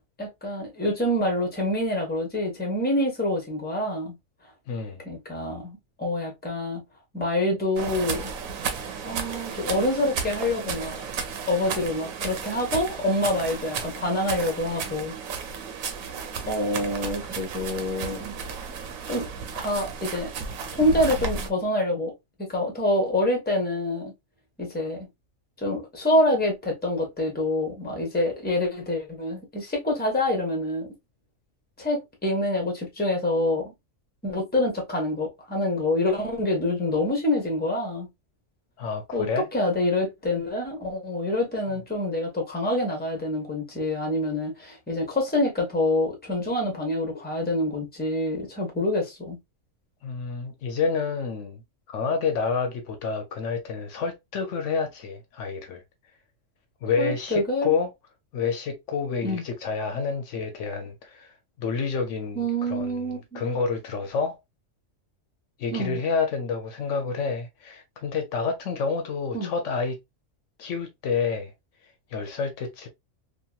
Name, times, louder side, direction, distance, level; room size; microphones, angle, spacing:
voice 1, 0.2-4.1 5.0-6.8 7.1-8.3 9.0-11.0 11.5-15.2 16.5-18.4 19.0-19.3 19.6-20.3 20.8-22.1 22.4-24.1 24.6-25.1 25.6-30.9 31.8-33.7 34.2-38.1 39.1-39.3 39.5-49.4 57.0-57.7 59.2-59.4 62.3-63.4 65.7-66.0 69.3-69.5, left 1 dB, 10° left, 0.8 m, -26 dB
voice 2, 4.7-5.0 38.8-39.5 41.7-41.8 50.0-51.6 51.9-55.8 56.8-57.9 58.3-64.4 65.6-70.0 70.6-71.5 72.1-72.9, left 5 dB, 70° left, 0.9 m, -29 dB
sound 1, 7.8-21.5, right 5 dB, 90° right, 1.1 m, -34 dB
2.9 x 2.5 x 2.2 m
omnidirectional pair, 1.4 m